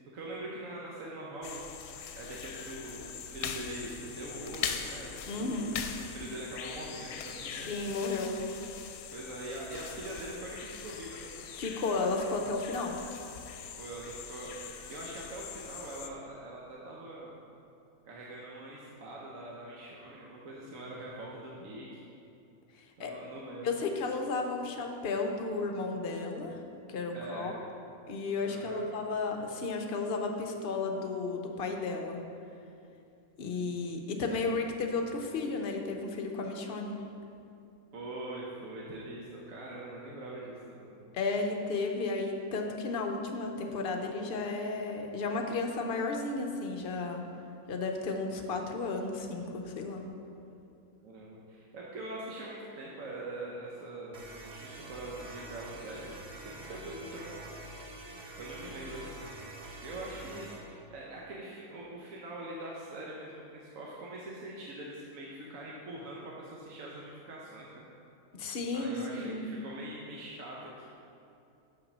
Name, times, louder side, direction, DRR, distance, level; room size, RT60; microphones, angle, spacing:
voice 1, 0.1-1.8 2.1-7.7 9.1-11.3 13.8-17.3 18.0-22.1 23.0-23.7 27.1-27.6 28.5-28.8 37.9-41.0 51.0-57.5 58.4-59.5 59.8-67.9 68.7-70.9, right 1 dB, 70° right, -4 dB, 1.2 m, -43 dB
sound 1, 1.4-16.1, left 7 dB, 85° left, 1.0 m, -42 dB
voice 2, 5.3-5.8 7.5-8.4 11.6-13.0 23.0-23.1 23.6-26.6 26.9-27.5 28.1-32.2 33.4-37.0 41.1-47.2 47.7-50.0 68.3-69.5, left 3 dB, 50° left, 3 dB, 0.8 m, -33 dB
sound 2, 54.1-60.6, right 1 dB, 50° right, 1.1 m, -46 dB
6.5 x 5.8 x 5.3 m, 2.7 s
omnidirectional pair, 1.5 m